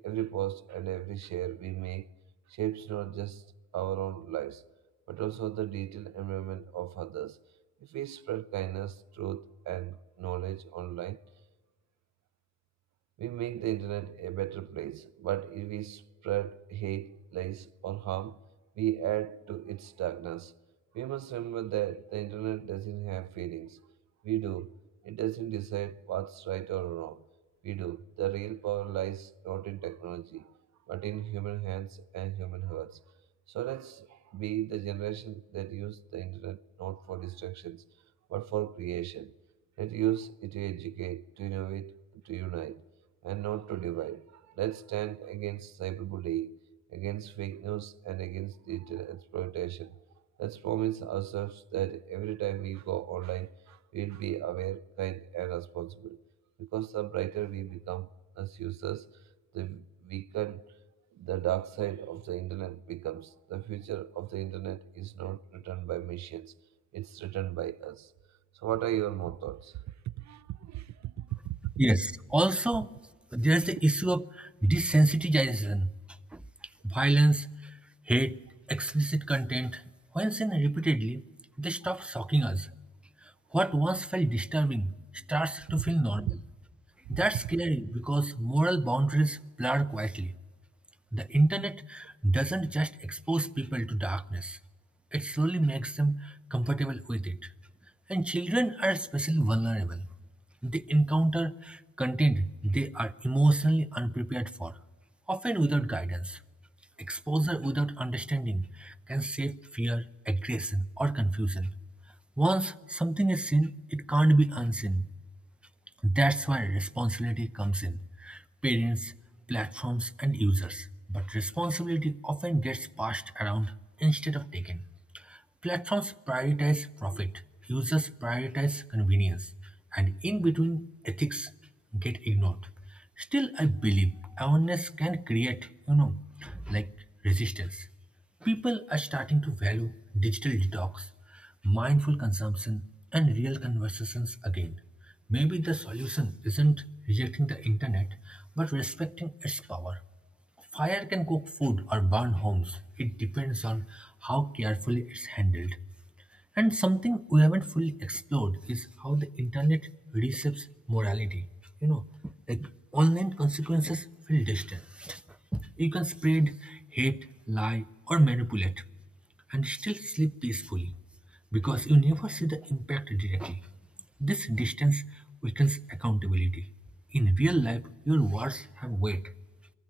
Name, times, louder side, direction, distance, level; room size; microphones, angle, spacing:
voice 1, 0.0-2.1 2.5-3.4 3.7-4.6 5.1-7.4 7.9-11.2 13.2-18.4 18.8-20.5 20.9-23.8 24.2-24.7 25.0-27.2 27.6-30.5 30.9-33.0 33.5-37.8 38.3-39.3 39.8-42.8 43.2-46.5 46.9-49.9 50.4-56.2 56.6-58.1 58.4-59.1 59.5-60.6 61.1-66.5 66.9-68.1 68.5-69.8 70.2-71.7, right 13 dB, 65° right, 0.7 m, -35 dB
voice 2, 71.8-72.9 73.3-75.9 76.3-77.8 78.1-78.4 78.7-79.8 80.1-81.2 81.6-82.7 83.2-86.4 87.1-90.3 91.1-94.6 95.1-97.5 98.1-100.1 100.6-104.8 105.3-106.4 107.0-111.7 112.4-115.1 116.0-119.1 119.5-123.7 124.0-124.8 125.1-131.5 131.9-132.6 132.9-136.9 137.2-137.9 138.4-142.9 143.1-144.7 145.3-150.0 150.6-155.8 156.5-161.5 161.8-165.2 165.5-168.8 169.5-170.9 171.5-173.6 174.2-176.7 177.1-179.3, right 2 dB, 5° right, 0.6 m, -28 dB
23.0 x 14.5 x 9.0 m
cardioid pair, 90°, 30 cm